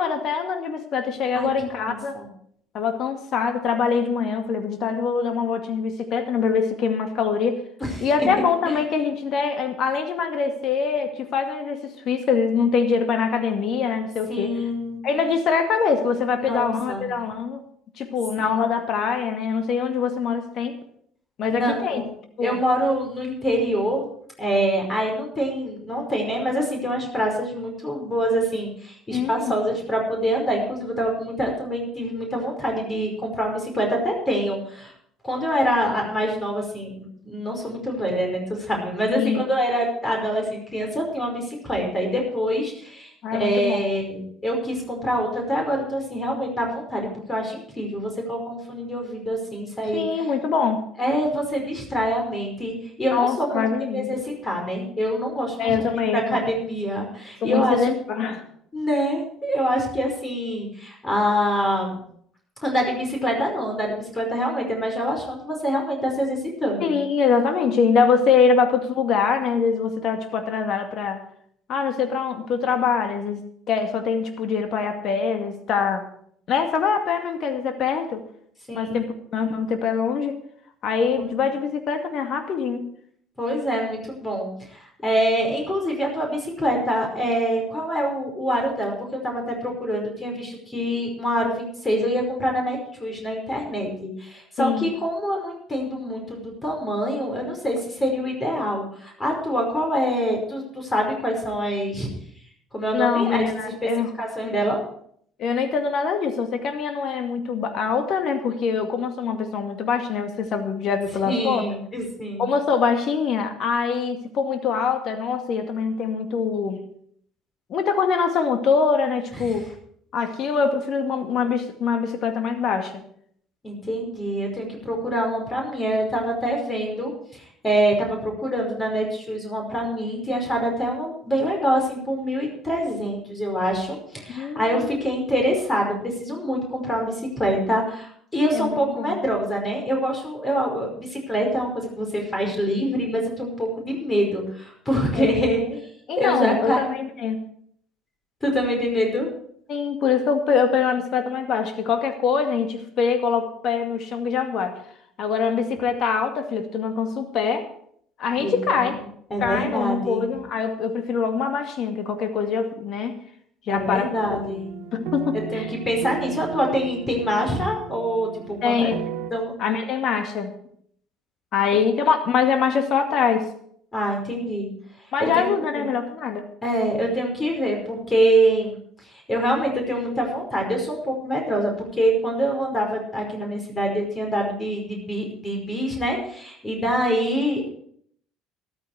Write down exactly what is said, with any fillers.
Mano, até andando de bicicleta, cheguei agora em casa, tava cansada, trabalhei de manhã, falei, de tarde vou dar uma voltinha de bicicleta, né, pra ver se queima umas calorias. E até é bom também que a gente, né, além de emagrecer, te faz um exercício físico, às vezes não tem dinheiro pra ir na academia, né, não sei o quê. Ainda distrai a cabeça, que você vai pedalando, vai pedalando, tipo, na orla da praia, né, eu não sei onde você mora se tem, mas aqui não, tem. Eu moro no interior. É, aí não tem, não tem, né? Mas assim, tem umas praças muito boas, assim, espaçosas uhum. para poder andar. Inclusive, eu tava com muita, também tive muita vontade de comprar uma bicicleta, até tenho. Quando eu era mais nova, assim, não sou muito velha, né? Tu sabe? Mas assim, uhum. quando eu era adolescente, criança, eu tinha uma bicicleta. E depois ah, é, eu quis comprar outra. Até agora eu tô assim, realmente à vontade, porque eu acho incrível. Você coloca um fone de ouvido assim, isso aí. Sim, muito bom. É, você distrai a mente. E eu Nossa, não sou muito de me exercitar, né? Eu não gosto muito é, de ir pra academia. Sou e eu acho, né? Eu acho que assim, a... andar de bicicleta não, andar de bicicleta realmente é mais relaxante, você realmente tá se exercitando. Sim, exatamente. Ainda você ainda vai para outros lugares, né? Às vezes você tá, tipo, atrasada pra... Ah, não sei pra pro trabalho, às vezes quer, só tem, tipo, dinheiro pra ir a pé, às vezes tá... Né? Só vai a pé mesmo, que às vezes é perto, Sim. mas tempo, ao mesmo tempo é longe. Aí vai de bicicleta, né? Rapidinho. Pois é, muito bom. É, inclusive, a tua bicicleta, é, qual é o, o aro dela? Porque eu tava até procurando, eu tinha visto que um aro vinte e seis eu ia comprar na Netshoes, na internet. Só Sim. que como eu não entendo muito do tamanho, eu não sei se seria o ideal. A tua, qual é? Tu, tu sabe quais são as... Como é o nome? Não, as especificações eu, dela? Eu não entendo nada disso. Eu sei que a minha não é muito alta, né? Porque eu, como eu sou uma pessoa muito baixa, né? Você sabe, já viu pelas fotos. Sim. Como eu sou baixinha, aí se for muito alta, nossa, eu também não tenho muito... muita coordenação motora, né? Tipo, aquilo eu prefiro uma, uma, uma bicicleta mais baixa. Entendi. Eu tenho que procurar uma pra mim. Eu tava até vendo... É, tava procurando na Netshoes uma pra mim, tinha achado até uma bem legal, assim, por mil e trezentos, eu acho. Uhum. Aí eu fiquei interessada, eu preciso muito comprar uma bicicleta. E eu sou um pouco medrosa, né? Eu gosto... Eu, bicicleta é uma coisa que você faz livre, mas eu tenho um pouco de medo, porque... Então, eu, já... eu também tenho. Tu também tem medo? Sim, por isso que eu, eu pego uma bicicleta mais baixa, que qualquer coisa a gente freia, coloca o pé no chão e já vai. Agora, uma bicicleta alta, filha, que tu não alcança o pé, a gente Sim, cai. É cai alguma coisa. Aí eu, eu prefiro logo uma baixinha, porque qualquer coisa já, né, já é para. Verdade. Eu tenho que pensar nisso. A tua tem, tem marcha ou tipo... Tem. Então... A minha tem marcha. Aí tem uma... Mas a marcha é só atrás. Ah, entendi. Mas eu já tenho... ajuda, né? Melhor que nada. É, eu tenho que ver, porque... Eu realmente eu tenho muita vontade. Eu sou um pouco medrosa, porque quando eu andava aqui na minha cidade, eu tinha andado de, de, de bis, né? E daí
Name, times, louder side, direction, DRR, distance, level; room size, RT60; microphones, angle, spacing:
voice 1, 0.0-2.2 2.7-7.7 8.0-14.6 15.0-17.6 18.0-20.8 21.4-22.0 22.4-22.6 29.1-29.5 39.1-39.4 43.2-43.8 49.9-50.9 53.1-54.1 55.6-56.4 57.4-58.5 66.8-71.2 71.7-76.0 76.5-78.2 78.7-80.4 80.8-82.9 94.6-94.9 102.9-104.1 105.4-111.7 112.4-116.8 117.7-119.7 120.1-123.0 134.3-135.0 138.5-139.2 145.2-145.8 146.1-147.4 149.7-154.8 155.2-157.7 158.2-158.9 159.4-163.2 163.7-164.1 164.9-165.7 168.6-169.0 169.6-170.5 171.5-173.5 175.1-176.5, left 6 dB, 55° left, 6 dB, 2.1 m, -24 dB
voice 2, 1.8-2.3 7.8-8.3 8.7-8.8 14.3-15.0 16.5-17.0 21.4-22.1 22.4-24.1 24.4-34.9 35.2-50.0 51.0-55.8 56.1-57.8 58.7-62.0 62.6-66.9 78.7-78.9 83.4-102.1 102.7-103.9 104.2-104.8 111.2-112.5 119.5-119.6 123.6-145.6 146.2-146.8 148.4-149.3 158.4-158.6 158.8-158.9 159.3-160.2 163.7-164.7 165.3-168.9 169.3-169.5 173.9-174.7 175.2-175.5 175.7-175.9 176.6-178.8 179.1-187.7, equal, 20° left, 2 dB, 5.1 m, -25 dB
sound 1, 164.1-169.3, right 10 dB, 70° right, 0.9 m, -35 dB
13.5 x 12.5 x 4.8 m, 0.64 s
hypercardioid pair, 60°, 0 cm